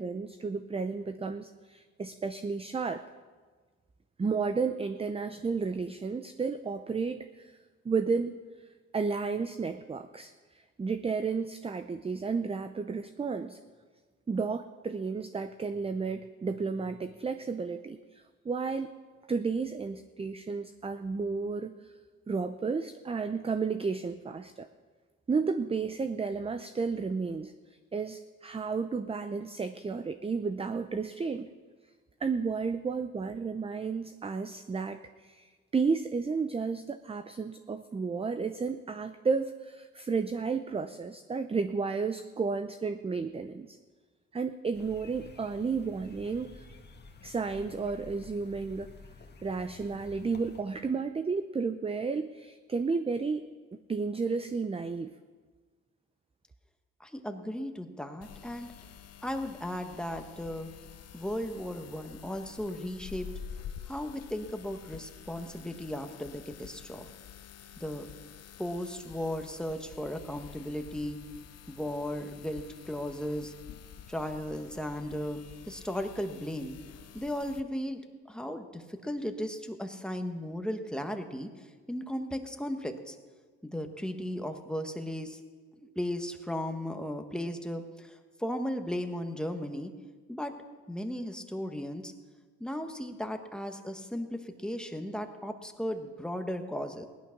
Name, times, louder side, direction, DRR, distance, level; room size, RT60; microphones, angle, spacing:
voice 1, 0.0-3.0 4.2-7.6 7.8-8.4 8.9-13.6 14.3-18.9 19.3-21.9 22.3-24.7 25.3-27.5 27.9-31.5 32.2-43.8 44.3-46.6 47.2-48.9 49.4-53.5 53.9-55.1, right 4 dB, 20° right, 10 dB, 0.6 m, -32 dB
sound 1, 44.7-50.6, left 4 dB, 35° left, 1.6 m, -51 dB
voice 2, 57.0-58.7 59.2-60.7 61.1-63.3 63.9-67.1 67.8-68.1 68.6-71.2 71.7-73.5 74.1-76.8 77.1-81.5 81.9-83.2 83.6-85.4 85.8-89.9 90.3-90.5 90.9-92.1 92.6-97.1, equal, 5° left, 5 dB, 1.4 m, -36 dB
sound 2, 58.2-77.6, left 8 dB, 55° left, 0.7 m, -49 dB
17.0 x 11.5 x 5.9 m, 1.4 s
cardioid pair, 90°, 30 cm